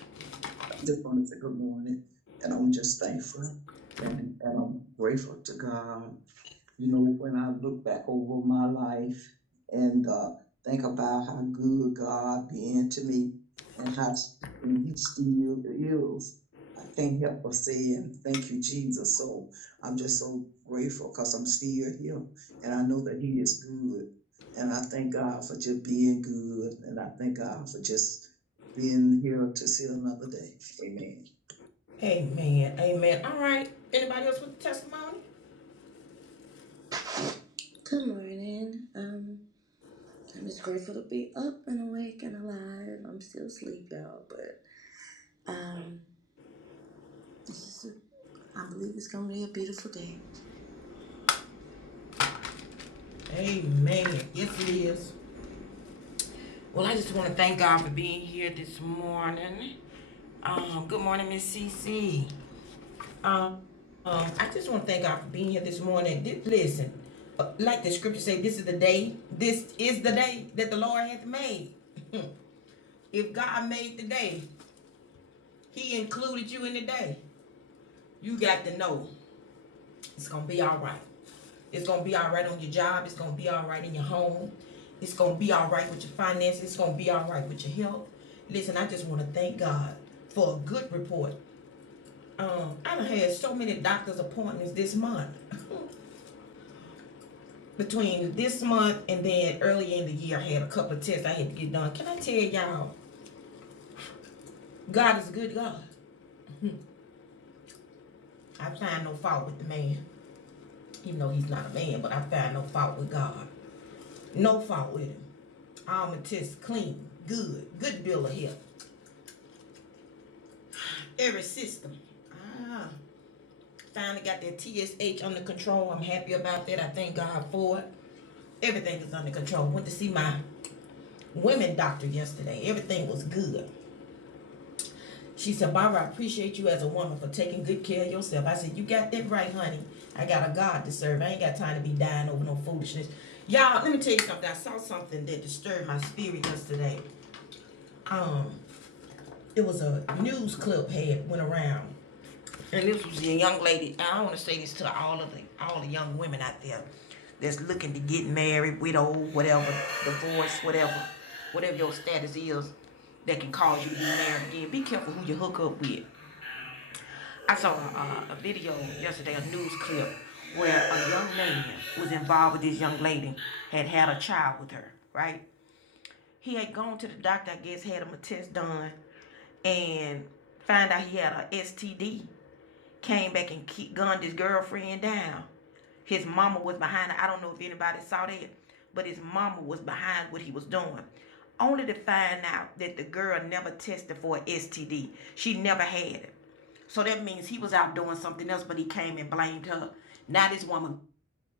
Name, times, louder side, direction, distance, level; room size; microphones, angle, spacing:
voice 1, 0.0-0.9 2.3-2.5 3.7-4.1 13.7-14.0 14.6-14.7 16.6-16.9 19.9-20.0 22.5-22.7 24.4-24.6 28.6-28.8 31.6-36.9 39.8-40.4 46.4-47.7 48.2-48.6 50.5-63.5 64.0-72.8 73.1-75.3 75.5-175.4 176.4-188.5 188.9-201.0, left 6 dB, 60° left, 0.3 m, -31 dB
voice 2, 0.8-1.9 2.4-3.5 4.0-6.1 6.8-9.3 9.7-10.3 10.6-13.3 13.8-14.3 14.6-16.3 16.8-22.2 22.6-24.0 24.5-28.2 28.7-31.2, right 1 dB, 85° right, 0.5 m, -30 dB
voice 3, 36.9-39.4 40.1-46.1 46.7-47.0 47.5-48.2 48.5-50.5 50.7-51.2, right 2 dB, 20° right, 0.3 m, -39 dB
sound 1, 49.9-64.7, left 1 dB, 75° left, 0.9 m, -49 dB
sound 2, 159.3-162.4 163.5-165.5 165.9-174.4, left 2 dB, 30° left, 0.6 m, -37 dB
3.5 x 2.2 x 2.4 m
head